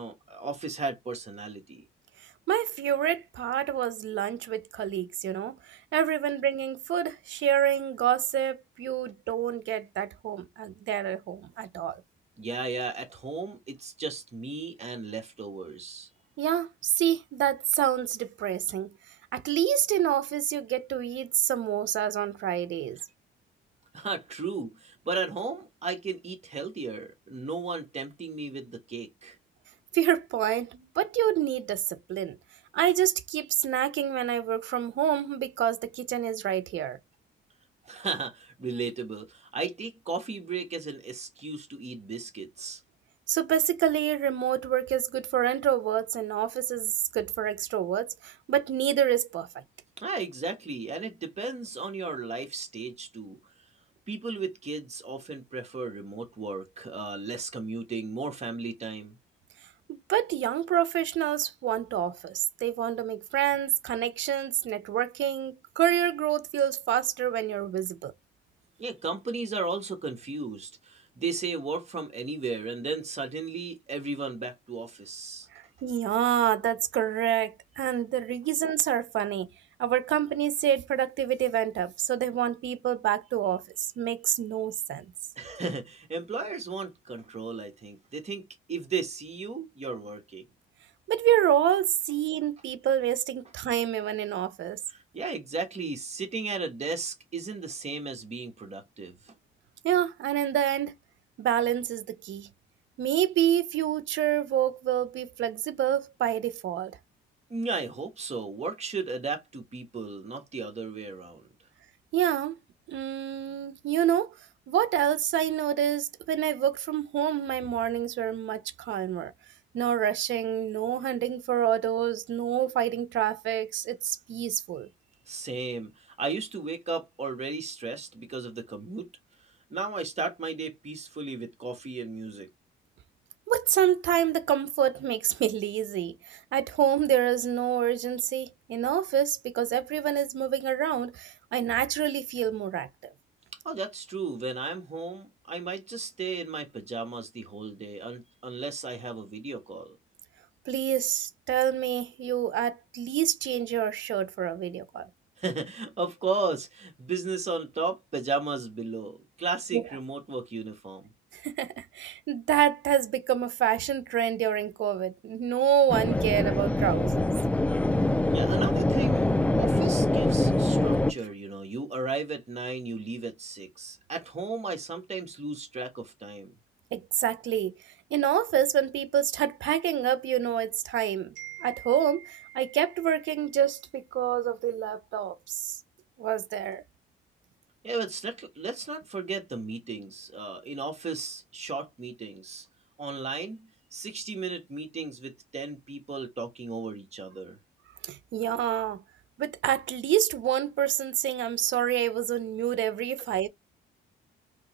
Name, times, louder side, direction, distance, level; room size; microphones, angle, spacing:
voice 1, 0.0-1.8 12.4-16.1 23.9-29.4 37.8-42.8 50.0-53.4 54.1-59.2 68.8-75.5 85.3-90.4 94.9-99.3 107.5-111.5 125.3-129.1 129.7-132.5 143.6-150.0 155.4-161.1 168.3-169.3 169.6-176.5 187.8-192.7 193.0-197.6, right 4 dB, 35° right, 1.4 m, -35 dB
voice 2, 2.5-12.0 16.4-18.9 19.3-23.0 29.9-32.4 32.7-37.0 43.3-49.5 59.9-68.1 75.5-79.5 79.8-83.6 84.0-85.1 91.1-94.8 99.8-100.9 101.4-102.5 103.0-107.0 112.1-112.6 112.9-114.3 114.7-119.3 119.7-124.9 133.5-142.9 150.7-155.1 159.7-159.8 161.3-167.3 176.9-177.7 178.1-185.8 186.2-186.8 198.0-199.0 199.4-203.5, right 11 dB, 70° right, 0.6 m, -27 dB
sound 1, 165.9-171.1, left 1 dB, 5° left, 0.4 m, -24 dB
3.6 x 2.9 x 3.0 m
cardioid pair, 90°, 20 cm